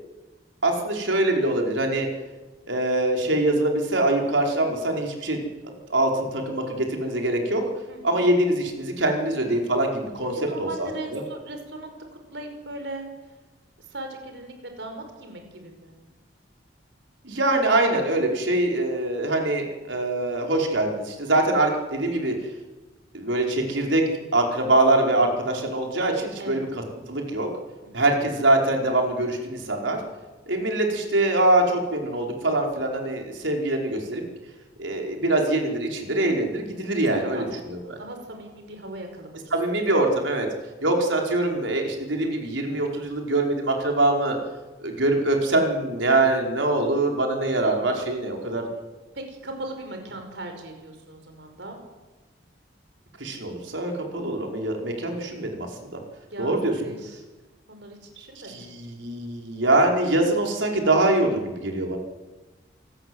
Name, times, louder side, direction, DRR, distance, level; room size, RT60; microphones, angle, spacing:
voice 1, 0.6-2.1 2.7-5.4 5.9-7.6 8.0-11.2 17.2-22.4 23.1-24.0 24.3-26.8 27.1-27.5 27.9-30.0 30.5-34.2 34.8-38.0 39.5-40.5 40.8-44.4 44.8-48.7 53.2-56.0 56.4-56.8 58.4-62.0, right 2 dB, 80° right, 1 dB, 5.2 m, -23 dB
voice 2, 7.9-8.2 10.3-11.9 12.3-13.4 13.9-16.0 26.4-26.6 27.8-28.1 37.0-39.5 49.1-51.8 56.3-57.2 57.7-58.7, right 1 dB, 65° right, 5 dB, 5.5 m, -38 dB
27.5 x 18.5 x 8.1 m, 1.2 s
head